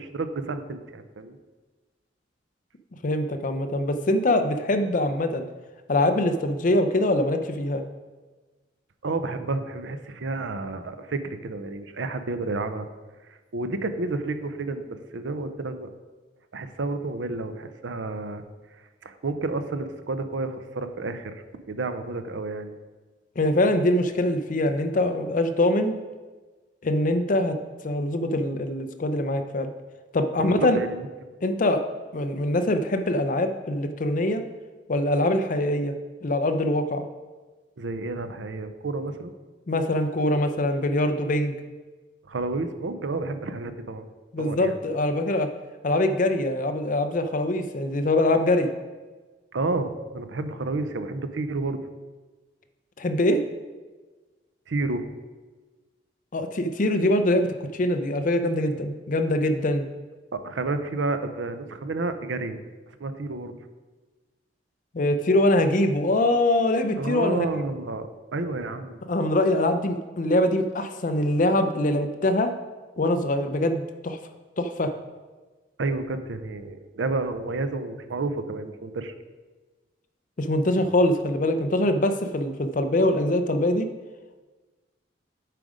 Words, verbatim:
رج سنتنت يعني فاهم. فهمتك عامة، بس انت بتحب عامة العاب الاستراتيجية وكده ولا مالكش فيها؟ اه بحبها، بحب بحس فيها فكر كده يعني، مش اي حد يقدر يلعبها. ودي كانت ميزه في ليج اوف ليجندز، بس زي ما قلت لك بقى، بحسها برضه ممله، وبحسها ممكن اصلا السكواد القوي يخسرك في الاخر، يضيع مجهودك قوي يعني. هي فعلا دي المشكلة اللي فيها، ان انت مبقاش ضامن ان انت هت- هتظبط ال- السكواد اللي معاك فعلا. طب بالظبط عامة يعني. انت من من الناس اللي بتحب الالعاب الالكترونية ولا الالعاب الحقيقية اللي على ارض الواقع؟ زي ايه العاب حقيقيه؟ كوره مثلا. مثلا كورة، مثلا بلياردو، بينج. خلاويص ممكن، اه بحب الحاجات دي طبعا. طبعا بالظبط، يعني. انا فاكر العاب الجري، يعني العاب العاب زي الخلاويص، يعني دي تعتبر العاب جري. اه انا بحب خلاويص يعني، بحب تيرو برضه. تحب ايه؟ تيرو. اه تي- تيرو دي برضه لعبة الكوتشينة دي على فكرة جامدة جدا جامدة جدا. اه خلي بالك في بقى آه، نسخه منها جري اسمها تيرو برضه. آه، تيرو وانا هجيبه، اه لعبة تيرو وانا هجيبه. اه ايوه يا عم. انا من رأيي الالعاب دي، اللعبة دي من احسن اللعب اللي لعبتها وانا صغير، بجد تحفة تحفة. ايوه بجد يعني لعبه مميزه ومش معروفه كمان، مش منتشره. مش منتشرة خالص، خلي بالك انتشرت بس في ال- في الطلبية والاجزاء الطلبية دي.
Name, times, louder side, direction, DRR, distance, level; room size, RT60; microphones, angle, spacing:
voice 1, 0.0-1.4 9.0-12.9 13.5-15.9 16.5-18.4 19.0-21.3 21.7-22.8 30.4-31.1 37.8-39.3 42.3-44.1 44.4-44.7 49.5-51.8 54.7-55.1 60.3-62.6 63.0-63.6 67.0-69.0 75.8-79.1, right 3 dB, 85° right, 10 dB, 0.6 m, -30 dB
voice 2, 3.0-5.4 5.9-7.8 23.4-25.9 26.8-27.6 27.8-29.7 30.1-30.8 31.4-31.8 32.1-34.4 34.9-35.9 36.2-37.0 39.7-41.6 44.3-45.5 45.8-48.7 53.0-53.4 56.3-59.9 64.9-67.5 69.1-72.5 73.0-74.2 74.6-74.9 80.4-83.9, left 1 dB, 45° left, 7 dB, 0.5 m, -23 dB
7.6 x 5.0 x 4.9 m, 1.3 s
head